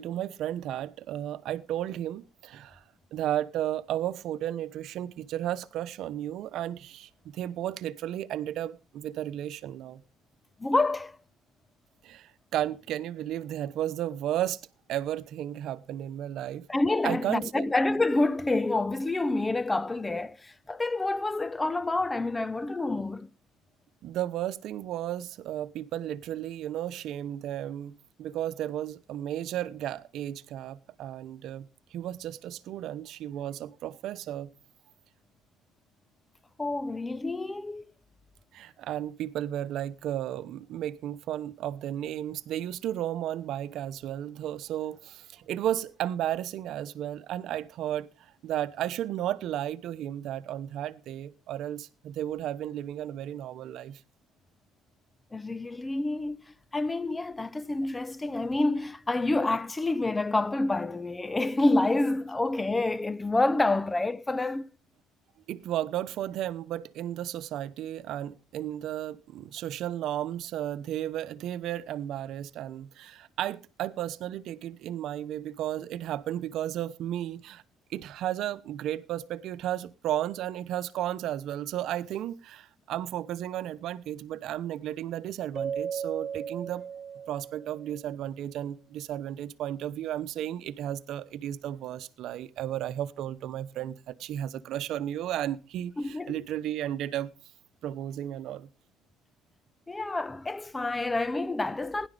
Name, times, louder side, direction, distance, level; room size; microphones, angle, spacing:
voice 1, 0.0-2.8 3.1-10.0 12.0-14.6 14.9-16.7 17.0-17.7 24.0-34.5 38.5-54.0 65.5-77.6 77.9-86.8 87.3-97.3 97.8-98.7, right 12 dB, 65° right, 0.9 m, -34 dB
voice 2, 10.6-11.2 16.7-23.3 36.6-37.9 55.3-56.4 56.7-64.7 96.0-96.4 99.9-102.1, left 2 dB, 15° left, 0.7 m, -28 dB
Keyboard (musical), 85.6-88.0, right 7 dB, 45° right, 0.5 m, -35 dB
16.5 x 11.0 x 3.4 m
supercardioid pair, 95°, 0 cm